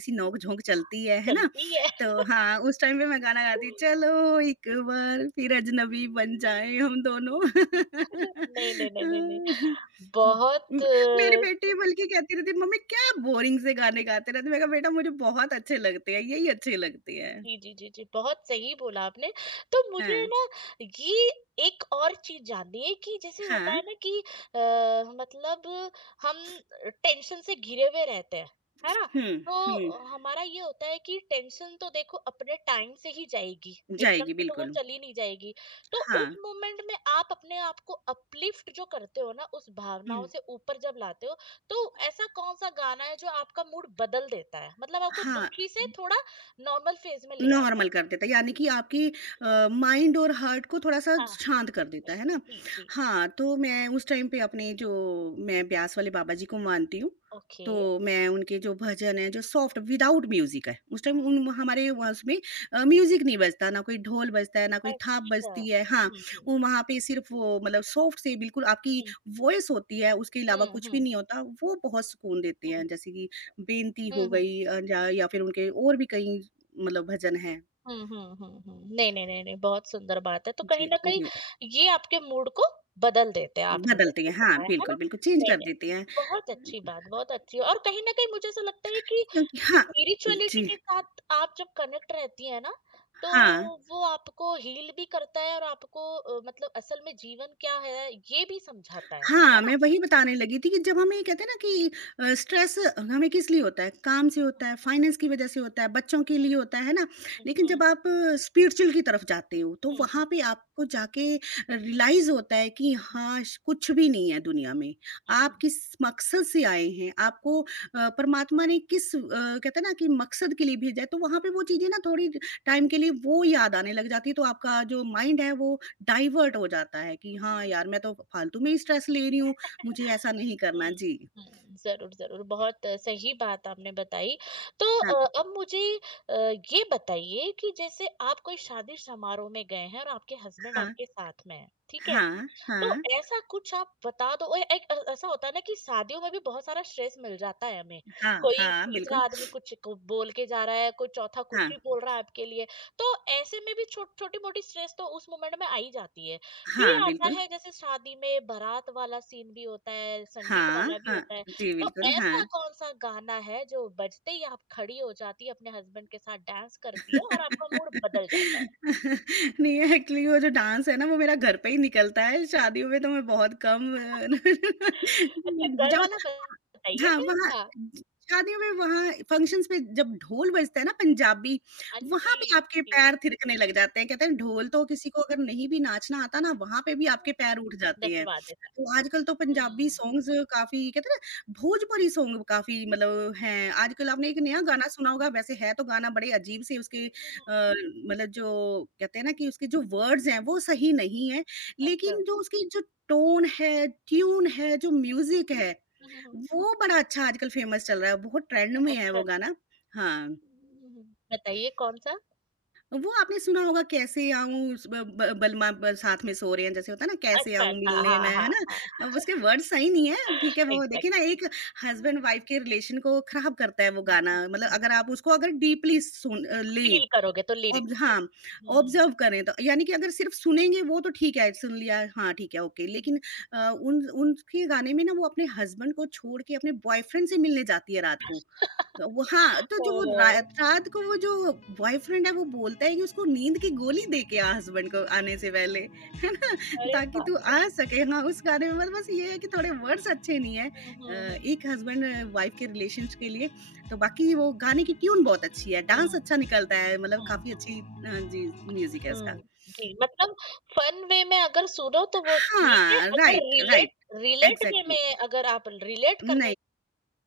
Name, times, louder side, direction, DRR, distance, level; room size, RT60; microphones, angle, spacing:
voice 1, 0.0-9.8 10.2-10.3 10.7-17.5 20.0-20.3 23.4-23.8 29.1-29.9 33.9-34.8 36.0-36.3 40.1-40.3 45.1-45.5 45.8-45.9 47.4-57.1 57.7-76.5 76.8-77.6 81.2-81.3 83.7-86.3 89.3-89.9 90.3-90.7 93.2-93.7 98.9-131.2 135.0-135.1 140.6-140.9 142.0-143.0 148.2-149.5 151.5-151.8 156.6-157.4 160.4-161.2 161.6-162.5 166.9-167.4 167.7-168.0 168.3-176.1 176.9-177.9 178.3-188.3 188.8-205.8 206.1-209.5 209.9-210.4 212.9-227.0 227.7-238.4 239.0-259.4 259.7-259.8 262.3-263.9 264.4-264.7 266.2-266.5, right 3 dB, 80° right, 2.0 m, -26 dB
voice 2, 1.3-2.3 3.5-3.8 6.2-6.5 7.4-7.5 8.2-11.5 17.4-28.5 28.8-29.2 29.5-33.8 34.5-47.6 51.1-51.3 52.5-52.9 57.3-57.9 61.0-61.4 64.8-65.0 65.4-65.6 66.1-66.2 69.0-69.1 70.5-71.0 72.6-72.8 74.1-74.4 77.9-84.0 84.5-85.0 85.4-85.6 86.2-89.4 90.0-91.0 91.3-99.7 106.3-106.5 107.4-107.8 109.9-110.1 127.3-127.7 130.0-130.2 130.7-130.9 131.4-140.9 141.2-142.2 142.8-168.6 174.9-175.3 175.6-176.4 176.8-177.7 181.9-182.5 182.9-183.0 188.0-188.4 189.5-189.7 197.2-197.4 199.3-199.4 201.8-202.2 206.0-206.4 208.9-209.2 210.4-212.2 217.3-219.4 220.2-221.0 221.9-222.2 224.0-224.1 224.6-224.7 226.8-228.1 228.6-228.8 233.0-233.1 238.2-238.9 239.4-240.4 245.0-245.2 245.9-246.5 246.8-247.3 250.8-251.5 255.9-256.2 257.2-257.4 258.8-259.5 259.7-266.6, right 3 dB, 30° right, 4.1 m, -30 dB
sound 1, 240.1-259.4, left 1 dB, 40° left, 6.4 m, -47 dB
open air
head